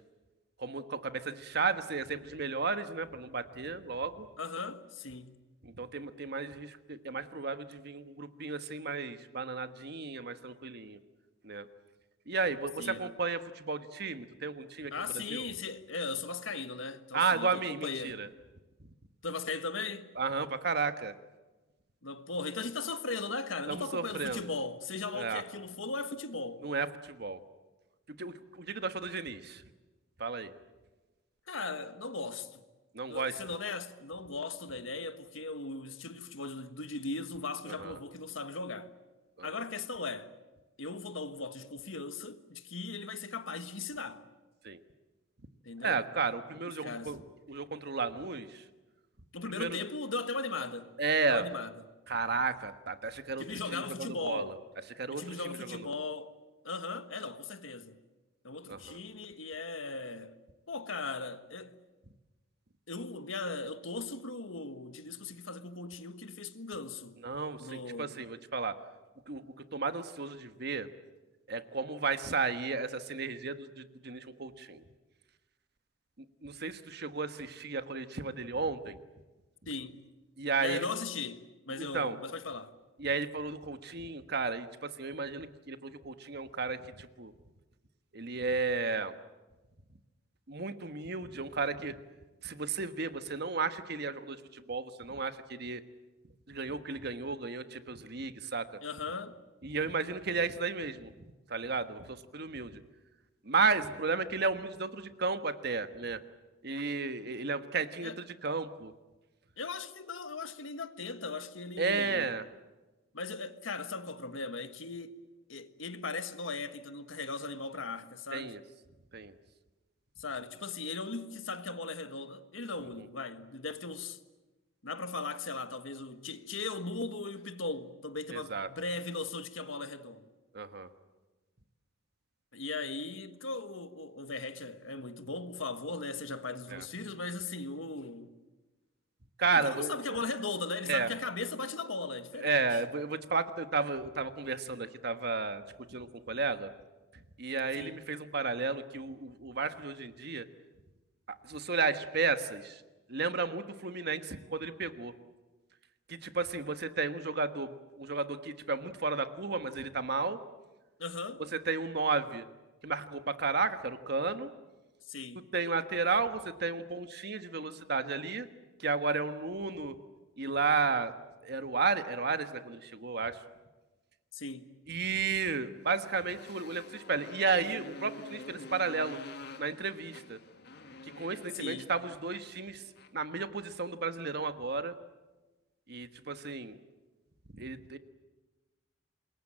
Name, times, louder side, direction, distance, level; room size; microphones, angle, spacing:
voice 1, 0.6-4.3 5.6-11.0 11.4-11.7 12.3-15.5 17.1-18.3 20.2-21.1 23.7-24.5 25.1-25.4 26.6-27.4 28.2-29.6 30.2-30.5 32.9-33.4 37.7-38.0 39.4-39.5 44.6-44.8 45.8-47.2 47.5-48.6 49.5-49.8 51.0-51.5 52.1-54.6 55.0-55.9 58.7-59.0 67.2-68.8 69.3-70.9 71.5-74.8 76.4-79.0 80.4-80.8 81.8-82.2 83.0-87.3 88.1-89.1 90.5-92.0 92.4-95.8 96.5-98.7 99.6-101.1 101.5-102.8 103.4-106.2 106.6-108.9 111.8-112.5 118.3-118.6 119.1-119.3 128.3-128.7 130.5-130.9 136.7-136.9 139.4-140.2 140.9-141.1 142.4-145.6 145.9-146.7 147.4-150.5 151.3-152.8 153.1-155.1 156.1-160.4 161.4-162.4 162.8-164.5 165.5-168.5 168.8-170.0 170.4-171.1 171.4-173.4 174.9-179.2 179.6-180.4 181.0-182.9 183.1-184.9 185.9-186.8 187.5-188.0, right 4 dB, 55° right, 1.4 m, -33 dB
voice 2, 4.4-5.4 12.8-13.1 14.9-18.3 19.2-20.1 22.0-26.7 31.5-32.6 33.1-38.9 39.4-40.3 40.8-44.3 45.6-46.0 46.8-47.2 49.3-50.9 51.3-51.7 53.4-54.6 55.1-56.3 56.6-58.0 58.4-60.3 60.7-61.8 62.9-67.2 67.6-68.1 79.7-80.0 80.6-82.8 98.8-99.4 108.0-108.2 109.6-112.3 113.1-115.2 115.5-118.5 120.2-124.2 124.8-130.3 132.5-138.3 139.5-142.6 147.8-148.0 161.0-161.4 165.1-165.5 174.3-174.7 181.5-181.9, left 3 dB, 90° left, 1.5 m, -38 dB
Motorcycle, 175.8-183.2, left 3 dB, 55° left, 1.9 m, -48 dB
27.0 x 22.0 x 8.9 m
head